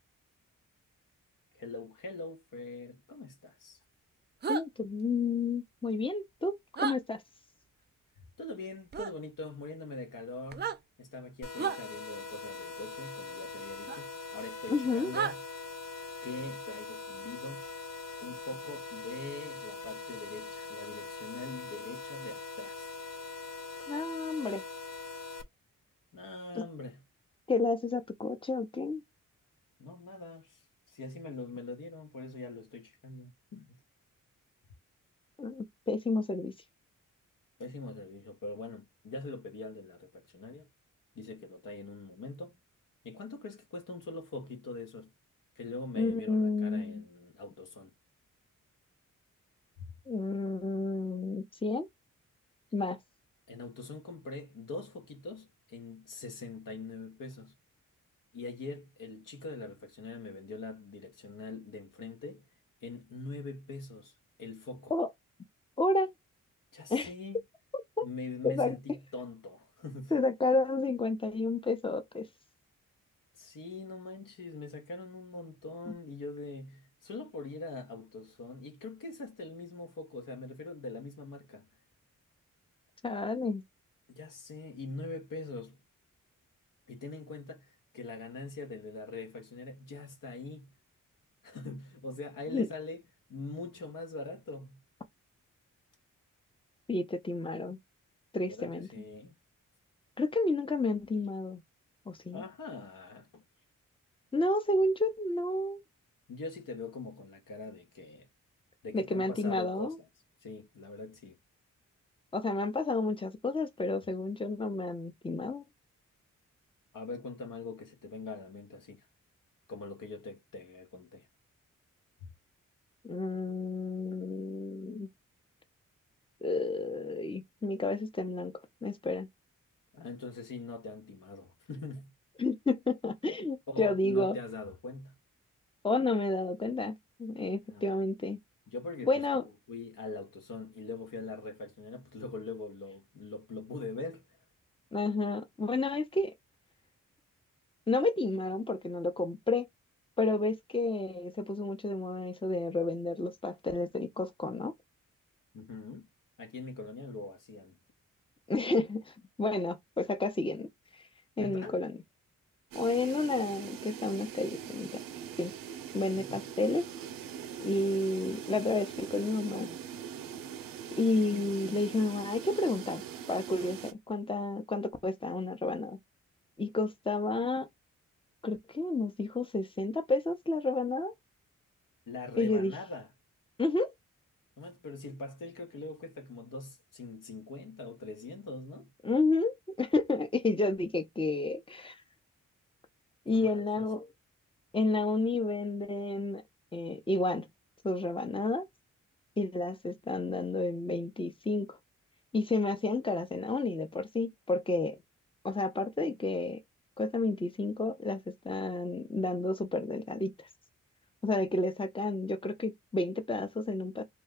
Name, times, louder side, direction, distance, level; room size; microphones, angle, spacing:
voice 1, 1.5-3.8 8.4-15.4 16.2-17.7 18.2-22.9 26.1-27.0 29.8-30.6 30.9-33.8 37.6-40.7 41.1-42.5 43.0-45.1 45.6-47.9 49.8-49.9 53.5-57.5 58.3-62.4 62.8-64.1 64.4-64.9 66.7-67.4 68.0-70.2 73.4-81.7 84.1-85.8 86.9-90.7 91.4-93.0 93.3-94.8 98.5-99.4 102.3-103.4 106.3-108.3 108.8-109.9 110.4-111.4 116.9-119.1 119.7-121.3 129.9-132.1 133.7-135.2 137.7-137.8 138.7-144.2 155.5-156.1 156.4-157.8 161.4-161.8 166.1-166.5 182.1-183.1 184.6-188.9 193.3-193.9, left 3 dB, 70° left, 1.2 m, -43 dB
sound 1, 4.4-4.6 6.7-7.0 8.9-9.1 10.5-10.8 11.6-11.8 13.9-14.0 15.1-15.3, right 7 dB, 30° right, 0.5 m, -32 dB
voice 2, 4.5-7.2 14.7-15.1 23.9-24.6 26.5-26.6 27.5-29.0 35.4-36.5 46.0-47.0 50.1-51.9 52.7-53.0 64.9-65.1 65.8-66.1 66.9-67.1 68.0-68.1 68.4-68.8 70.1-72.3 83.0-83.6 92.5-92.7 96.9-97.8 98.3-99.0 100.2-101.6 102.1-102.4 104.3-105.8 108.9-110.0 112.3-115.6 123.0-125.1 126.4-128.5 128.8-129.3 132.4-134.4 135.8-138.4 139.0-139.4 144.9-146.3 147.9-149.7 150.2-154.7 158.5-160.7 161.4-161.9 162.7-165.0 165.4-165.5 165.9-166.8 167.6-169.8 171.0-173.0 173.3-176.0 176.6-177.7 178.4-181.1 182.4-182.7 183.6-183.9 189.0-192.0 193.3-194.0 194.7-196.4 196.7-197.5 197.8-198.6 199.4-201.8 202.3-205.0 205.4-206.6 207.0-210.3 211.2-214.0, left 3 dB, 15° left, 0.8 m, -31 dB
sound 2, 11.4-25.4, left 3 dB, 50° left, 0.8 m, -42 dB
sound 3, 162.7-173.9, right 8 dB, 85° right, 0.5 m, -42 dB
2.9 x 2.2 x 3.5 m
supercardioid pair, 45°, 33 cm